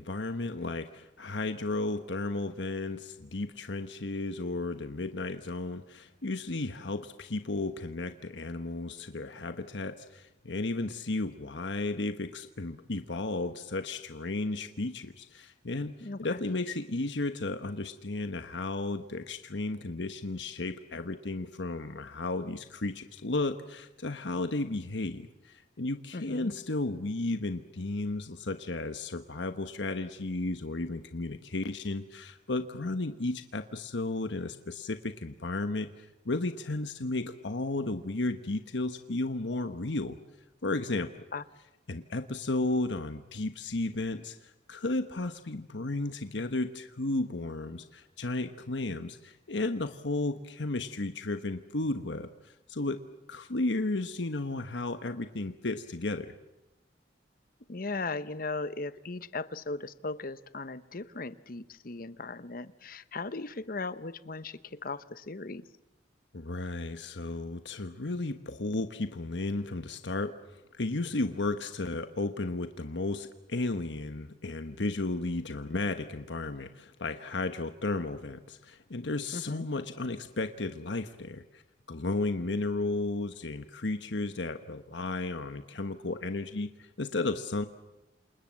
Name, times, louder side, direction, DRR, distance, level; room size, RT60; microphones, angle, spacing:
voice 1, 0.0-40.2 40.6-41.3 41.9-53.0 53.3-56.3 66.3-81.6 81.9-87.7, left 2 dB, 90° left, 8 dB, 1.2 m, -34 dB
voice 2, 16.0-16.4 26.1-26.5 41.3-41.4 57.7-65.7 79.3-79.7, left 3 dB, 50° left, 14 dB, 1.0 m, -38 dB
28.5 x 28.0 x 7.6 m, 0.97 s
head